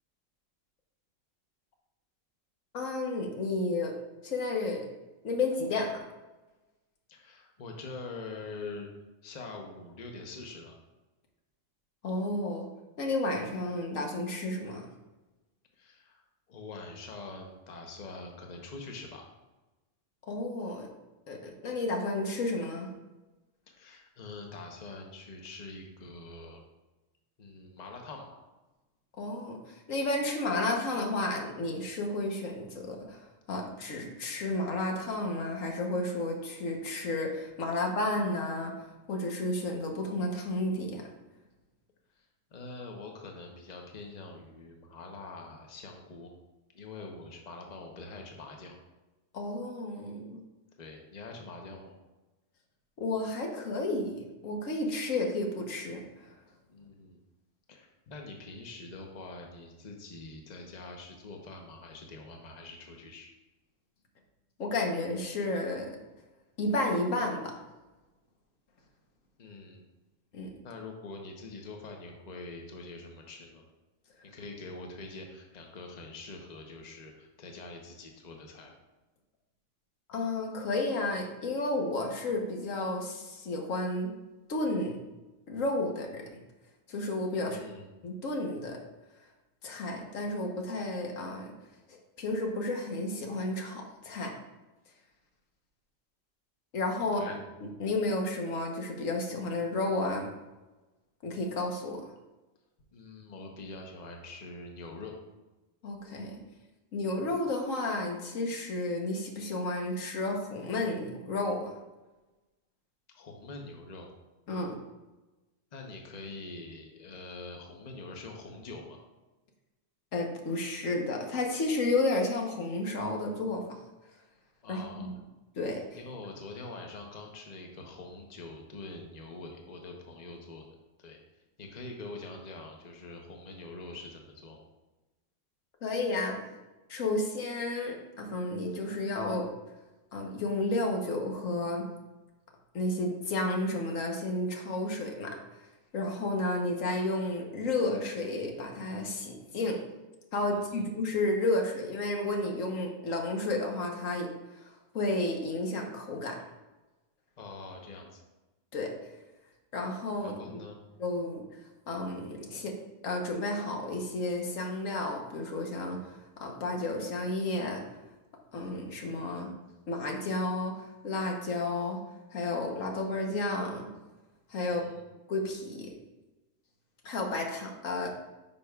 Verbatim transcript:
嗯，你现在那边几点了？我这儿下午六点四十了。哦，那你晚上打算吃什么？我晚上打算可能出去吃吧。哦，呃，那你打算吃什么？嗯，打算去吃一个嗯麻辣烫吧。哦，那一般吃麻辣烫的话，你是会选择啊、只吃麻辣烫呢，还是会说去吃麻辣拌呐、或者是选择不同的汤底啊？呃，我可能比较偏向于麻辣香锅，因为我吃麻辣烫我不太爱吃麻酱。哦，对，你爱吃麻酱吗？我还可以，我可以吃，也可以不吃。嗯，那你平时的话，你自己在家是做饭吗？还是点外卖？还是出去吃？我感觉是一半一半吧。嗯，嗯。那如果你自己做饭，你会做些什么吃呢？你可以给我推荐两个很适合就是在家里自己做的菜。嗯，可以啊，因为我是比较喜欢炖肉的人，就是我比较喜嗯欢炖的菜，但是我不太啊，平时不是很喜欢炒菜。然后对，你有没有什么就是比较喜欢的肉啊？你可以告诉我。嗯，我比较喜欢吃牛肉。OK，牛肉的话，其实你喜不喜欢吃红焖牛肉啊？红焖牛肉。嗯。那你可以，呃，红焖牛肉是用红酒吗？哎，不是的，它其实有点像红烧的做法。然后，啊，对，因为我昨天晚上刚吃了一个红酒炖牛尾，我的朋友做的。对，你可以给我讲讲，就是红焖牛肉是怎么做吗？可以呀。首先，嗯，你就是要，嗯，用料酒和那些姜什么的先焯水嘛，然后呢，你再用热水把它洗净，还要记住是热水，因为如果你用冷水的话，它会影响口感。哦，这样子。对。然后然后呢？就嗯先呃准备好一些香料，比如说像啊、八角、香叶，嗯什么麻椒、辣椒，还有辣豆瓣儿酱，还有嗯。桂皮，还有白糖，呃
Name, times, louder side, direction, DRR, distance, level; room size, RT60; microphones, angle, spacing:
voice 1, 2.7-3.9 4.2-4.8 5.2-5.9 12.0-12.7 13.0-14.9 20.3-20.9 21.3-22.9 29.2-41.1 49.3-50.4 53.0-56.0 64.6-65.9 66.6-67.6 70.3-70.5 80.1-84.1 84.5-85.0 85.5-86.2 86.9-87.6 88.0-88.8 89.6-91.5 91.9-94.3 96.7-97.2 97.6-100.3 101.2-102.1 105.8-106.4 106.9-111.7 114.5-114.8 120.1-123.6 124.7-125.2 125.5-125.8 135.8-136.4 136.9-139.5 140.1-141.8 142.7-145.4 145.9-149.8 150.3-154.3 154.5-156.4 158.7-158.9 159.7-160.3 161.0-161.4 161.9-162.7 163.0-167.8 168.5-169.5 169.9-172.0 172.3-173.9 174.5-174.8 175.3-175.9 177.0-178.1, left 2 dB, 85° left, 2 dB, 1.4 m, -32 dB
voice 2, 7.1-8.9 9.2-10.7 15.8-16.2 16.5-19.2 23.7-26.6 27.4-28.4 42.5-46.3 46.7-48.8 50.8-51.9 56.7-57.2 57.7-63.3 69.4-69.8 70.6-73.6 74.2-78.8 87.3-87.9 97.1-97.4 102.9-105.1 113.1-114.1 115.7-119.0 124.6-125.1 126.0-131.2 131.6-134.6 150.5-150.8 157.4-158.2 160.2-160.8 174.6-175.0, left 3 dB, 35° left, 2 dB, 0.9 m, -44 dB
9.6 x 5.3 x 2.3 m, 1.1 s
omnidirectional pair, 1.3 m